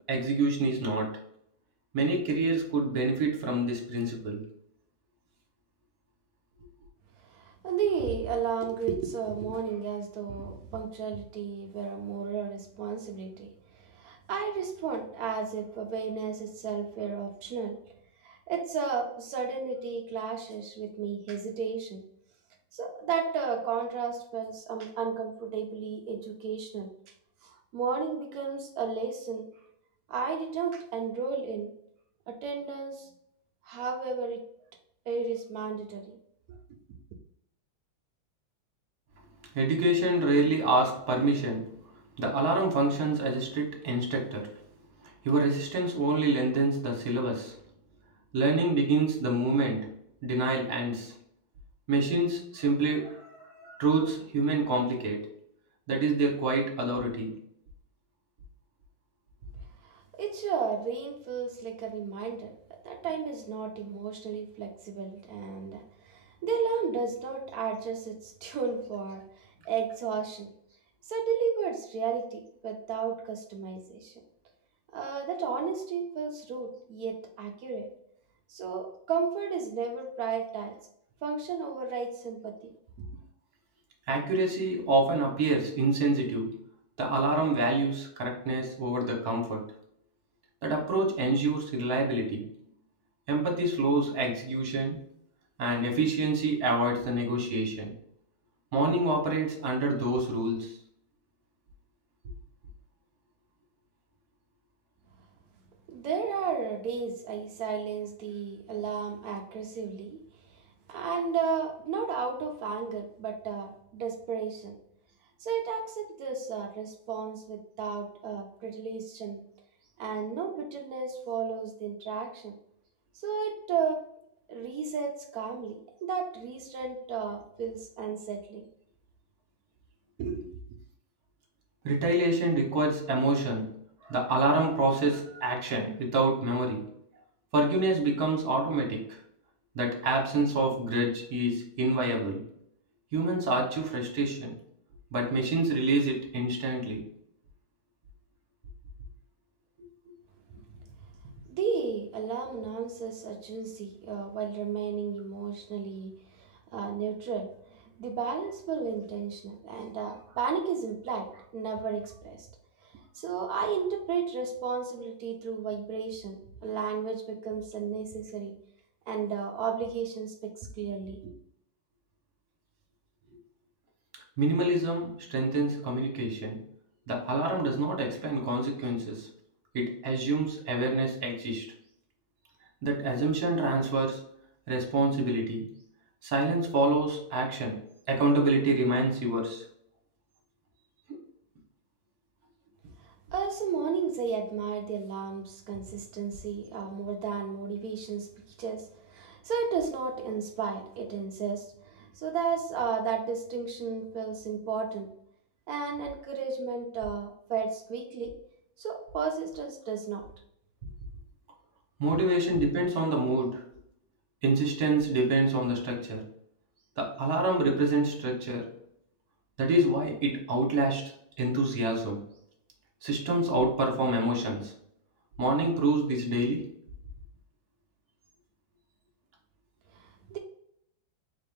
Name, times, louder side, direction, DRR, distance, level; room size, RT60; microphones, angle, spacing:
voice 1, 0.1-1.2 1.9-4.4 39.5-41.7 42.2-44.5 45.0-47.6 48.3-49.9 50.2-51.1 51.9-55.3 55.9-57.3 84.1-86.6 87.0-89.6 90.6-92.5 93.3-95.0 95.6-97.9 98.7-100.8 131.8-133.8 134.0-136.9 137.5-139.2 139.7-142.4 143.1-144.5 145.1-147.1 174.4-176.6 177.1-179.3 179.7-181.7 182.8-184.2 184.7-185.7 186.2-187.8 188.1-189.6 191.1-191.2 212.0-213.6 214.4-216.2 217.0-218.7 219.6-221.1 221.4-222.2 223.0-224.7 225.4-226.7, right 2 dB, 55° right, 1 dB, 1.3 m, -27 dB
voice 2, 7.2-17.8 18.2-22.0 22.7-26.9 27.4-29.5 30.1-31.7 32.3-33.1 33.7-34.4 35.1-36.2 59.8-62.5 62.8-70.5 71.1-74.1 74.9-77.9 78.5-80.7 81.2-82.5 83.0-83.1 105.9-110.2 110.9-114.7 115.4-119.4 120.0-122.6 123.1-124.0 124.5-128.7 130.2-130.5 151.5-156.1 156.4-162.5 162.8-168.5 169.1-171.3 193.0-205.1 205.7-208.3 208.8-210.2 229.9-230.4, right 6 dB, 75° right, 2 dB, 0.8 m, -33 dB
4.3 x 2.5 x 3.4 m, 0.71 s
omnidirectional pair, 2.2 m